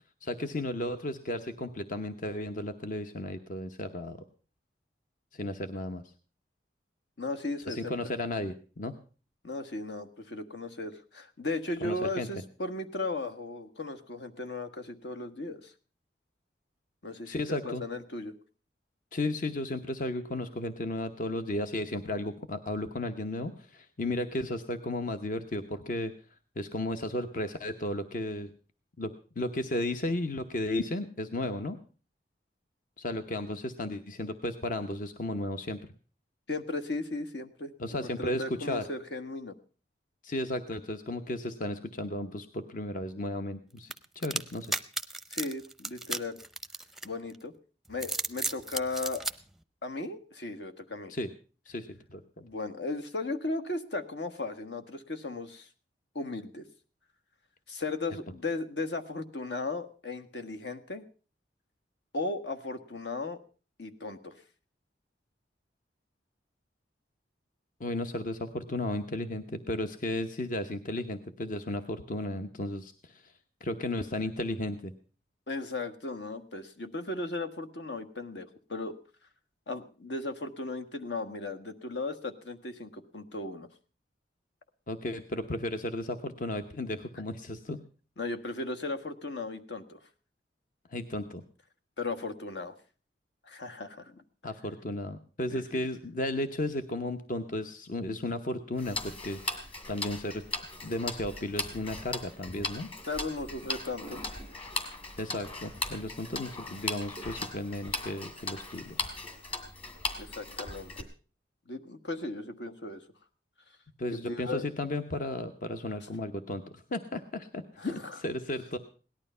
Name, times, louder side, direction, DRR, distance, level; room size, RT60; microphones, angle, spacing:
voice 1, 0.2-4.2 5.3-6.0 7.7-9.0 11.8-12.3 17.3-17.8 19.1-26.1 26.6-28.5 29.0-31.8 33.0-35.8 37.8-38.8 40.2-44.8 51.1-51.3 51.7-52.2 67.8-73.3 73.6-74.9 84.9-87.8 90.9-91.4 94.4-100.4 100.8-102.9 105.2-109.1 114.0-118.8, left 1 dB, 50° left, 8 dB, 0.9 m, -34 dB
voice 2, 7.2-7.9 9.4-15.7 17.0-17.3 17.6-18.3 36.5-39.5 45.3-46.4 47.0-47.5 47.9-49.2 49.8-51.1 52.4-55.7 56.1-56.6 57.7-61.0 62.1-63.4 63.8-64.3 75.5-79.0 79.7-83.7 88.2-90.0 92.0-92.7 93.4-94.2 95.5-95.6 103.1-104.2 110.2-111.1 111.7-113.0 114.3-114.7 117.8-118.2, left 2 dB, 70° left, 8 dB, 1.5 m, -36 dB
sound 1, 43.9-47.4 47.9-49.3, right 2 dB, ahead, 0.6 m, -34 dB
Tick-tock, 98.8-111.0, left 3 dB, 30° left, 2.6 m, -38 dB
18.0 x 12.0 x 5.5 m, 0.39 s
head